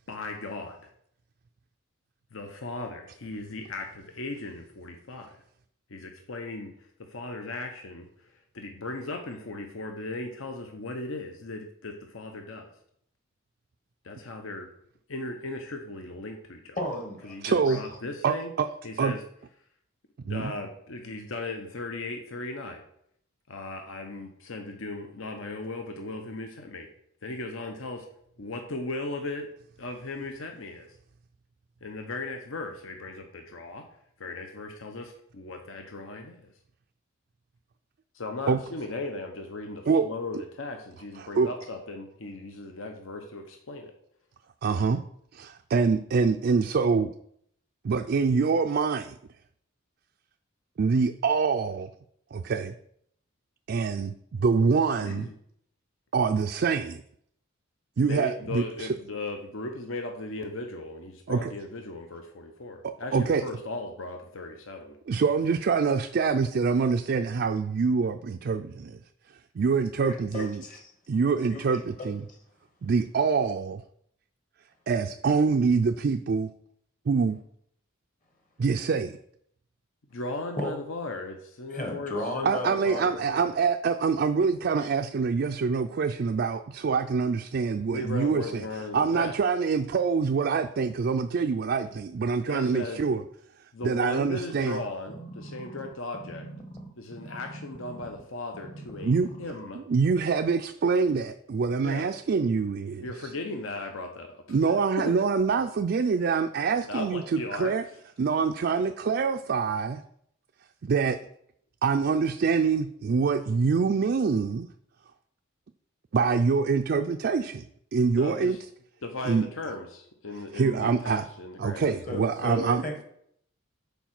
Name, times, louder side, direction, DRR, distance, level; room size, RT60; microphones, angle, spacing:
voice 1, 0.1-0.8 2.3-5.4 5.9-6.7 7.1-8.1 8.5-12.7 14.0-14.7 15.1-16.8 17.2-18.5 18.8-19.2 20.3-22.8 23.5-26.9 27.2-28.1 28.4-29.5 29.8-30.9 31.8-33.8 34.2-36.5 38.1-43.9 55.0-55.3 58.0-65.0 80.1-82.5 83.3-83.5 87.9-89.4 92.4-93.0 93.7-96.5 97.0-99.1 99.4-99.8 101.8-102.0 103.0-105.2 106.9-107.7 118.1-118.6 119.0-121.8 122.4-122.6, left 2 dB, 75° left, 4 dB, 0.8 m, -37 dB
voice 2, 16.8-17.4 17.7-17.8 70.0-70.9 71.5-72.4 80.6-80.7 81.7-83.2 122.1-123.0, left 1 dB, 40° left, 3 dB, 1.3 m, -34 dB
voice 3, 17.4-17.8 18.2-18.7 19.0-19.1 20.3-20.5 38.5-38.6 39.9-40.0 41.2-41.5 44.6-45.0 45.3-47.1 47.8-49.1 50.8-51.9 52.3-52.7 53.7-55.3 56.1-57.0 58.0-59.0 61.3-61.5 62.8-63.4 65.1-69.0 69.6-70.6 71.1-72.2 72.8-73.8 74.9-76.5 77.1-77.4 78.6-79.1 82.4-88.6 88.9-93.2 93.8-94.8 99.0-99.3 99.8-103.1 104.5-107.8 108.2-110.0 110.8-111.2 111.8-114.7 116.1-117.7 117.9-118.6 119.2-119.5 120.5-121.3 121.6-122.8, right 5 dB, 50° right, 6 dB, 0.3 m, -25 dB
sound 1, 95.1-98.2 98.5-99.5 100.1-100.2, right 1 dB, 25° left, 0.9 m, -44 dB
7.0 x 4.7 x 5.9 m, 0.69 s
head